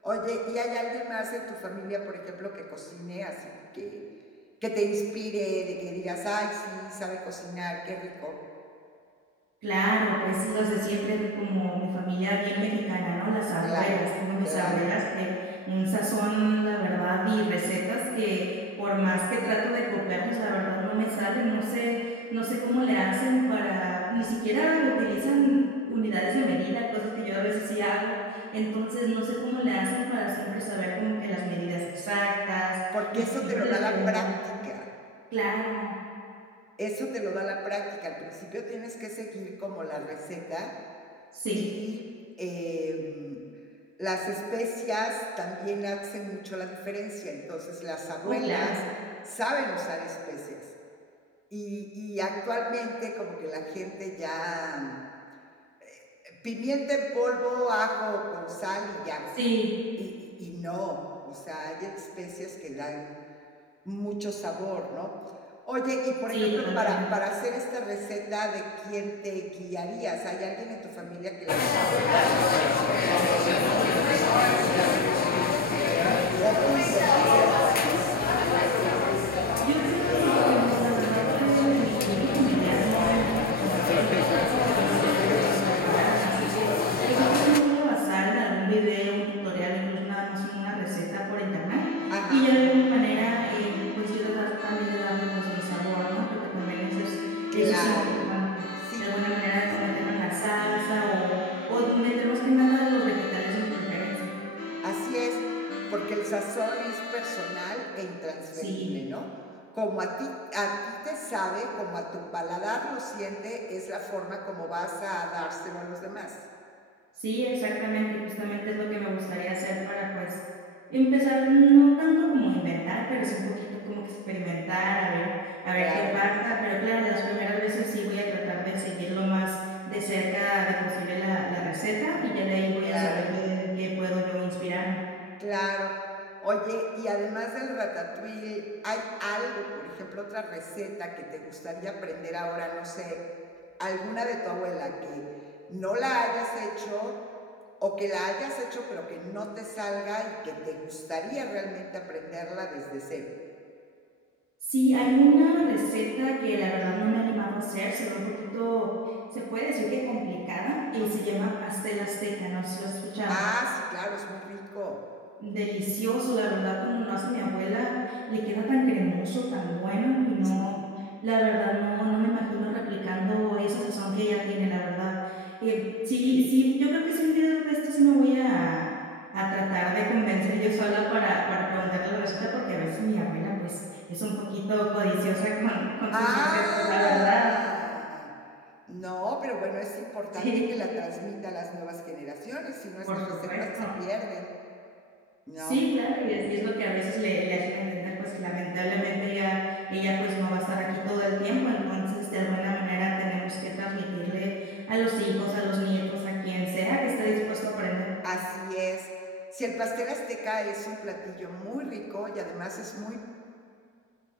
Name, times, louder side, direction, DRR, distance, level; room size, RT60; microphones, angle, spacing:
voice 1, 0.0-4.0 4.6-8.4 13.6-14.0 14.4-14.9 32.9-34.3 34.6-34.9 36.8-40.7 41.5-42.0 42.4-43.4 44.0-48.7 49.3-50.6 51.5-55.0 55.8-59.3 60.0-63.1 63.8-65.1 65.7-72.5 73.1-75.9 76.4-78.3 92.1-92.5 97.5-98.3 98.9-99.1 99.6-100.0 104.8-105.4 105.9-109.3 109.7-116.3 125.8-126.2 132.8-133.3 135.4-135.9 136.4-143.2 143.8-145.2 145.7-147.2 147.8-153.3 161.0-161.3 163.3-165.0 170.5-170.7 186.1-188.3 188.9-193.3 193.6-193.7 194.0-194.5 195.5-195.8 208.2-209.0 209.5-213.3, equal, ahead, -4 dB, 1.6 m, -32 dB
voice 2, 9.6-32.8 33.1-34.4 35.3-35.9 41.3-41.6 48.2-48.8 59.4-59.7 66.3-66.9 79.6-98.0 98.3-98.6 99.0-101.3 101.7-104.3 108.6-108.9 117.2-120.3 120.9-135.0 154.7-163.4 165.4-178.8 179.3-187.6 190.4-190.6 193.0-193.9 195.6-208.1, right 1 dB, 65° right, -9 dB, 1.8 m, -27 dB
sound 1, 71.5-87.6, left 5 dB, 30° left, 0.5 m, -25 dB
sound 2, 91.7-107.7, left 3 dB, 50° left, 2.1 m, -36 dB
12.5 x 7.0 x 2.5 m, 2.4 s
cardioid pair, 90°, 30 cm